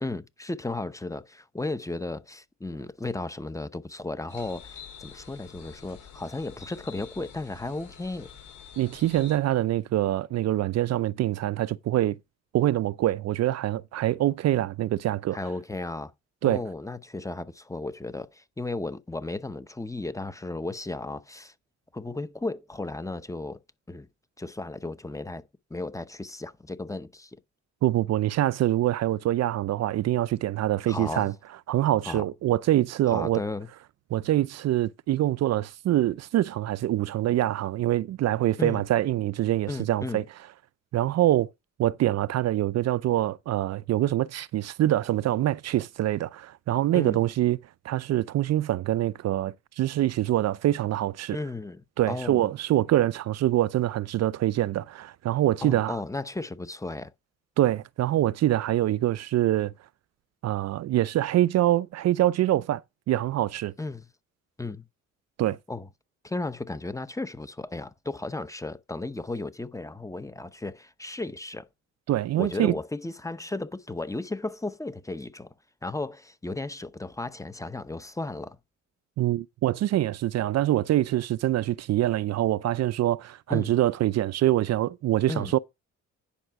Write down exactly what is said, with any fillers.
嗯，是挺好吃的，我也觉得，嗯，味道什么的都不错。然后怎么说呢？就是说，好像也不是特别贵，但是还 OK。你提前在它的那个那个软件上面订餐，它就不会不会那么贵，我觉得还还 OK 啦，那个价格。还 OK 啊。对，哦，那确实还不错，我觉得，因为我我没怎么注意，但是我想会不会贵，后来呢就嗯就算了，就就没太没有再去想这个问题。不不不，你下次如果还有做亚航的话，一定要去点它的飞机餐，好，很好吃。好，我这一次哦，我好的。我这一次一共做了四四程还是五程的亚航，因为来回飞嘛，嗯在印尼之间也是这样飞。嗯嗯然后我点了它的有一个叫做呃有个什么起司的，什么叫 mac cheese 之类的，然后那个嗯东西它是通心粉跟那个芝士一起做的，非常的好吃。嗯，对，是我哦是我个人尝试过，真的很值得推荐的。然后我记得哦哦，那确实不错哎。对，然后我记得还有一个是，呃，也是黑椒黑椒鸡肉饭，也很好吃。嗯嗯。对，哦，听上去感觉那确实不错。哎呀，都好想吃，等着以后有机会，然后我也要去试一试。对，因我觉得我为这飞机餐吃的不多，尤其是付费的这一种，然后有点舍不得花钱，想想就算了。嗯，我之前也是这样，但是我这一次是真的去体验了以后，我发现说很值嗯得推荐，所以我想我就想嗯说，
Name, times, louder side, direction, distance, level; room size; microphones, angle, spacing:
voice 1, 0.0-8.3 15.3-16.1 16.4-21.5 21.9-23.6 23.9-24.1 24.4-25.4 25.7-27.4 30.9-31.3 32.0-32.2 33.1-33.7 38.6-38.8 39.7-40.2 46.9-47.2 51.3-52.4 55.6-57.1 63.8-64.1 64.6-64.8 65.7-65.9 66.2-71.7 72.4-75.5 75.8-78.6 83.5-83.8 85.3-85.5, left 2 dB, 10° left, 0.8 m, -34 dB
sound 1, 4.3-9.4, left 7 dB, 70° left, 5.2 m, -47 dB
voice 2, 8.8-12.2 12.5-15.4 16.4-16.6 27.8-31.3 31.7-33.4 34.1-40.2 40.9-41.5 41.8-47.6 47.8-51.4 52.0-56.0 57.6-59.7 60.4-62.8 63.1-63.7 65.4-65.6 72.1-72.7 79.2-85.6, right 14 dB, 60° right, 0.5 m, -25 dB
10.0 x 5.6 x 4.6 m
cardioid pair, 90°, 30 cm